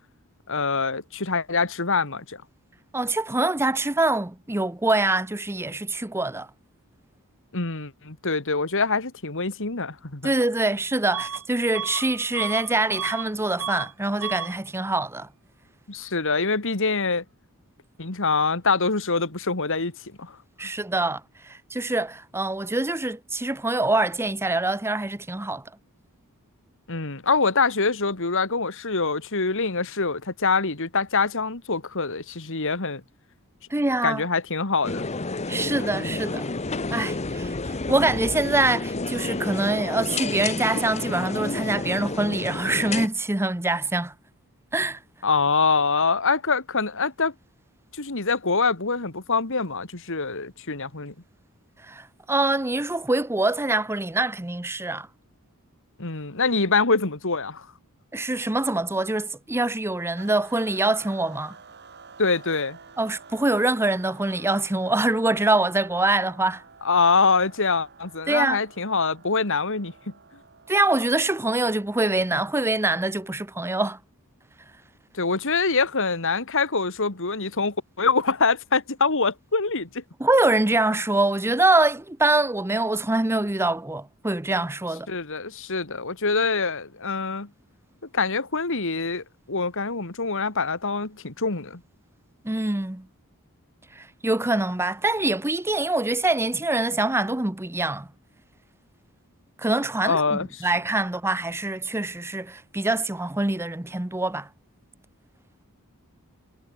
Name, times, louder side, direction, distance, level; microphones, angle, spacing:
voice 1, 0.5-2.4 7.5-10.3 15.9-17.2 18.0-20.3 26.9-33.0 34.0-35.1 45.2-47.3 47.9-51.1 56.0-57.7 62.2-62.8 66.8-69.9 75.1-80.0 85.1-87.5 88.1-91.8 100.0-100.5, left 4 dB, 60° left, 2.3 m, -24 dB
voice 2, 2.9-6.5 10.2-15.3 20.6-25.6 33.7-34.2 35.5-36.5 36.9-44.1 44.7-45.0 51.8-55.1 58.1-61.6 63.0-66.6 68.3-68.6 70.7-74.0 80.2-85.1 92.4-93.1 93.9-98.1 99.6-104.5, right 2 dB, 10° right, 0.8 m, -24 dB
Bus / Alarm, 11.1-11.4 11.7-13.3 13.6-13.9 14.2-14.5, right 7 dB, 70° right, 5.4 m, -32 dB
sound 1, 34.8-43.1, left 3 dB, 30° left, 1.0 m, -30 dB
sound 2, 60.2-73.6, right 5 dB, 50° right, 5.0 m, -50 dB
head